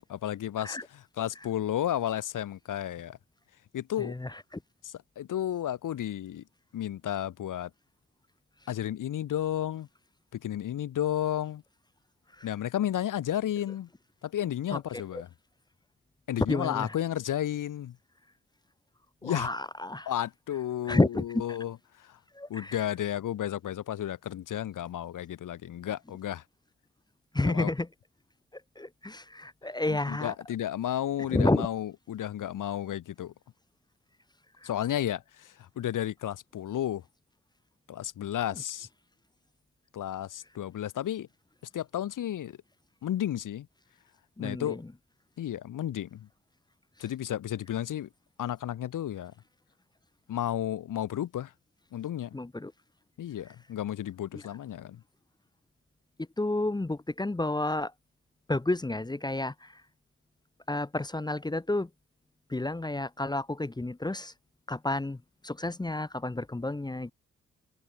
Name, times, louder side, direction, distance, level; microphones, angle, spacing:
voice 1, 0.0-3.2 3.7-4.1 4.8-6.4 6.7-7.7 8.7-9.9 10.3-11.6 12.4-13.9 14.2-15.3 16.3-18.0 19.2-19.5 20.1-22.2 22.5-26.4 27.4-27.7 29.6-33.3 34.6-37.0 37.9-38.9 39.9-41.3 41.7-42.6 43.0-43.7 44.4-44.8 45.4-46.3 47.0-48.1 48.4-49.3 50.3-51.5 51.9-52.4 53.2-55.0, left 11 dB, 75° left, 2.5 m, -32 dB
voice 2, 4.0-4.6 12.4-12.5 14.7-15.2 16.5-16.9 19.2-20.1 20.9-21.6 22.3-22.7 27.3-27.9 28.5-30.3 31.3-31.7 34.6-34.7 44.4-44.8 52.3-52.7 54.3-54.4 56.2-57.9 58.5-59.8 60.7-61.9 62.5-64.3 64.7-67.1, left 2 dB, 15° left, 0.8 m, -31 dB
supercardioid pair, 45°, 32 cm